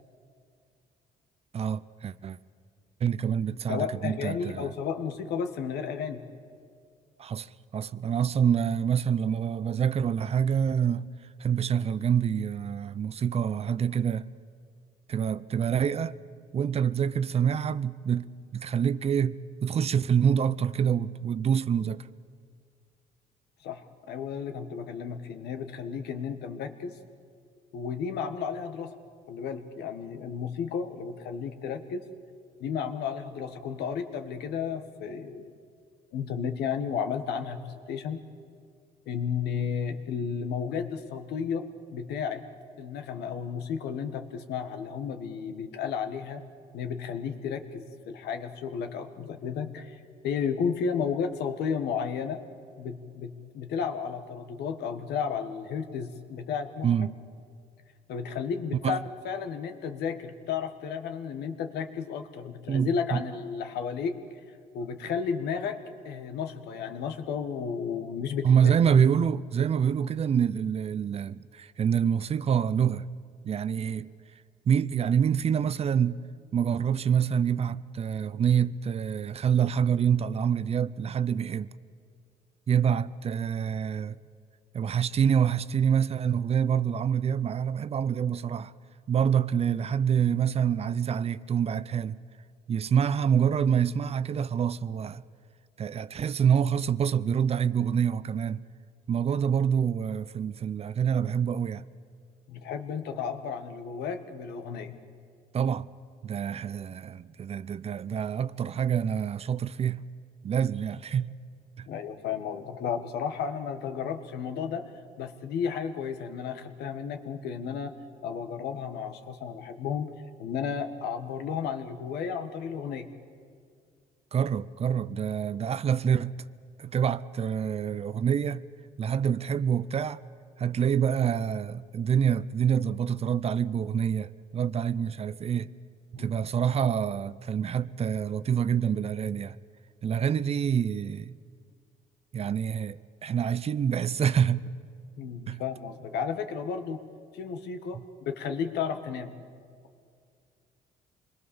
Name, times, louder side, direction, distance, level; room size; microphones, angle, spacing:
voice 1, 1.5-2.4 3.0-4.7 7.2-11.1 11.4-14.3 15.1-16.2 16.5-22.1 56.8-57.1 58.8-59.0 62.7-63.2 68.4-73.0 73.4-74.1 74.7-76.2 76.5-81.7 82.7-84.2 84.7-88.7 89.1-92.2 92.7-95.2 95.8-98.6 99.1-101.8 105.5-105.9 106.2-110.0 110.4-111.3 111.8-111.9 124.3-126.3 126.8-128.6 129.0-130.2 130.6-135.7 136.1-139.6 140.0-141.3 142.3-144.7 145.5-145.6, right 8 dB, 35° right, 0.6 m, -26 dB
voice 2, 3.7-6.2 23.6-27.0 27.7-28.9 29.3-32.0 32.6-35.5 36.1-38.2 39.1-42.4 42.8-46.4 46.7-52.4 52.8-56.9 58.1-59.0 59.2-64.2 64.7-68.5 82.9-83.0 102.5-104.9 111.9-114.9 115.2-117.9 118.2-120.1 120.4-123.1 136.2-136.3 145.2-147.0 147.3-149.3, left 6 dB, 75° left, 1.7 m, -33 dB
26.0 x 21.0 x 7.1 m
cardioid pair, 110°, 17 cm